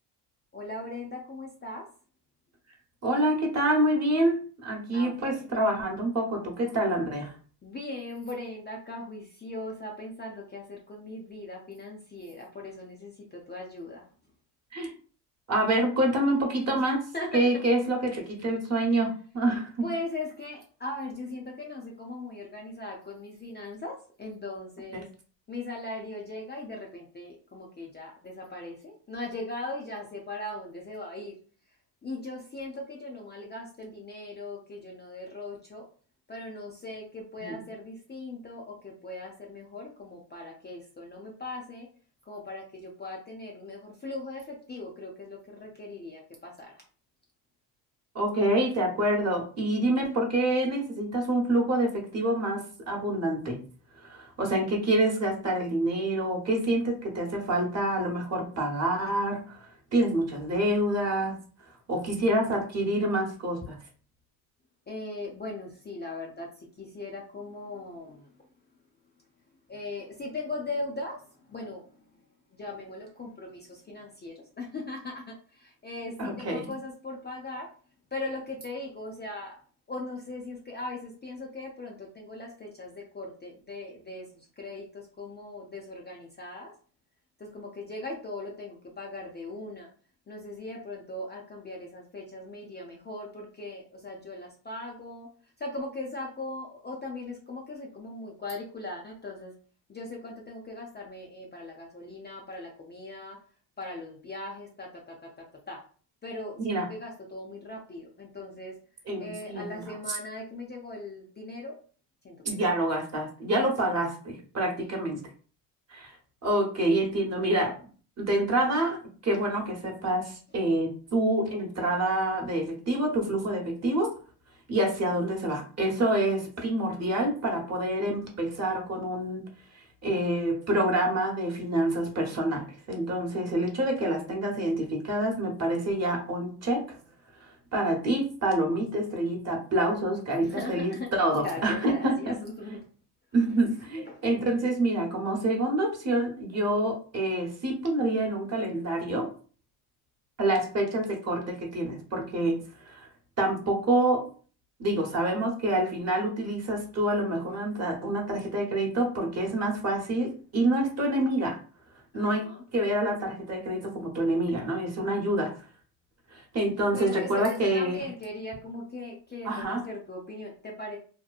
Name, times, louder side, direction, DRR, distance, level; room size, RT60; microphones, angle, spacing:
voice 1, 0.5-1.9 4.9-5.5 7.6-14.1 16.7-16.9 17.1-17.4 19.8-25.1 25.5-31.4 32.0-35.9 36.3-41.9 42.3-46.8 64.9-68.3 69.7-72.1 72.5-77.7 78.1-79.6 79.9-86.7 87.4-89.9 90.3-95.3 95.6-99.5 99.9-103.4 103.8-105.8 106.2-108.8 109.2-111.7 112.2-112.7 114.8-114.9 140.4-142.8 144.1-144.4 162.1-162.6 166.9-171.0, left 2 dB, 20° left, -1 dB, 0.6 m, -39 dB
voice 2, 3.0-7.3 14.7-14.9 15.5-17.0 17.3-19.7 24.9-25.0 37.4-37.6 48.1-52.6 52.9-53.6 54.0-59.6 59.9-61.4 61.9-63.8 76.2-76.6 106.6-106.9 109.1-109.8 112.4-115.2 115.9-116.1 116.4-117.7 118.2-119.0 119.2-124.1 124.7-129.4 130.0-132.6 132.9-137.0 137.4-142.3 143.3-149.3 150.4-152.6 152.8-153.1 153.4-154.2 154.8-161.6 162.1-162.4 162.7-165.5 166.3-168.0 169.4-169.8, right 1 dB, 30° right, 0 dB, 1.1 m, -27 dB
2.9 x 2.1 x 2.4 m, 0.41 s
supercardioid pair, 80°, 49 cm